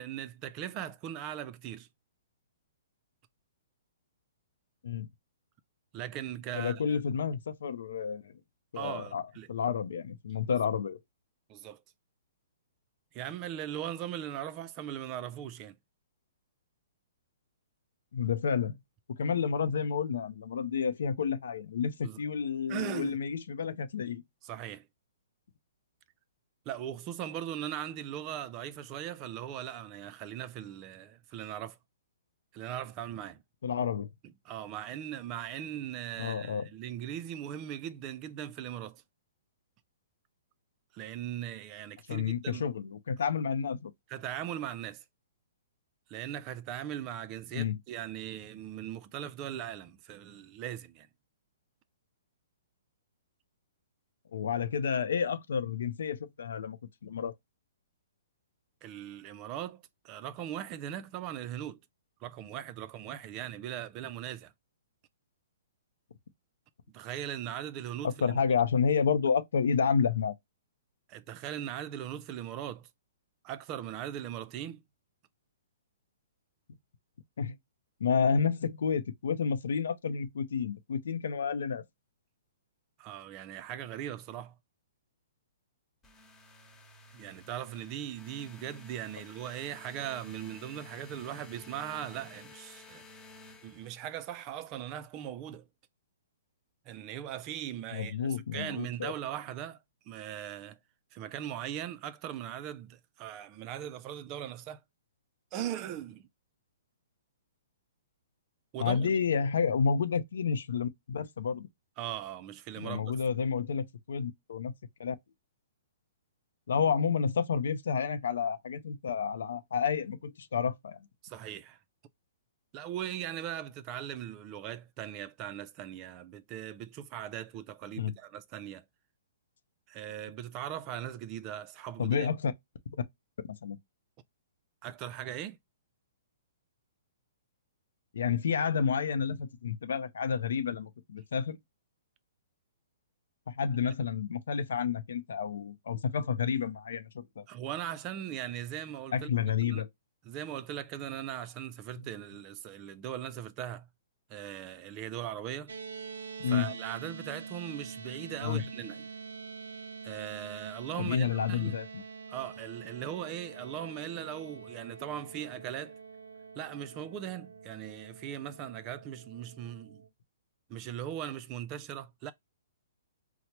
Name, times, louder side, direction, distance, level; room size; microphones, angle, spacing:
voice 1, 0.0-1.9 5.9-7.0 8.7-9.5 11.5-11.8 13.1-15.8 22.0-22.2 22.7-23.2 24.4-24.9 26.7-31.8 32.5-33.4 34.5-39.0 40.9-42.6 44.1-45.0 46.1-51.1 58.8-61.8 62.2-64.5 66.9-68.4 71.1-72.9 73.4-74.8 83.0-84.5 87.1-93.0 93.6-95.7 96.9-99.8 100.1-100.8 101.1-104.8 105.5-106.3 108.7-109.1 112.0-113.0 121.2-121.8 122.7-128.8 129.9-132.3 134.8-135.6 143.8-143.9 147.5-149.3 149.7-149.8 150.3-153.9 154.3-155.7 156.4-159.1 160.0-161.7 162.3-166.0 166.6-170.0 170.7-172.3, right 11 dB, 30° right, 0.3 m, -39 dB
voice 2, 6.5-8.3 8.7-11.0 18.1-18.8 19.2-24.2 33.6-34.1 36.2-36.7 42.1-43.9 47.5-47.8 54.3-57.3 68.0-70.3 77.4-77.5 78.0-81.8 97.9-99.1 108.8-111.7 112.8-114.7 115.0-115.2 116.7-121.1 128.0-128.2 132.0-132.5 133.5-133.8 138.1-141.6 143.5-147.5 149.1-149.9 156.4-156.8 158.4-158.7 161.0-162.0, left 6 dB, 75° left, 0.5 m, -30 dB
sound 1, 86.0-94.4, left 2 dB, 20° left, 1.2 m, -53 dB
sound 2, 155.7-170.1, right 5 dB, 90° right, 0.5 m, -45 dB
4.3 x 2.0 x 2.9 m
hypercardioid pair, 150°, 0 cm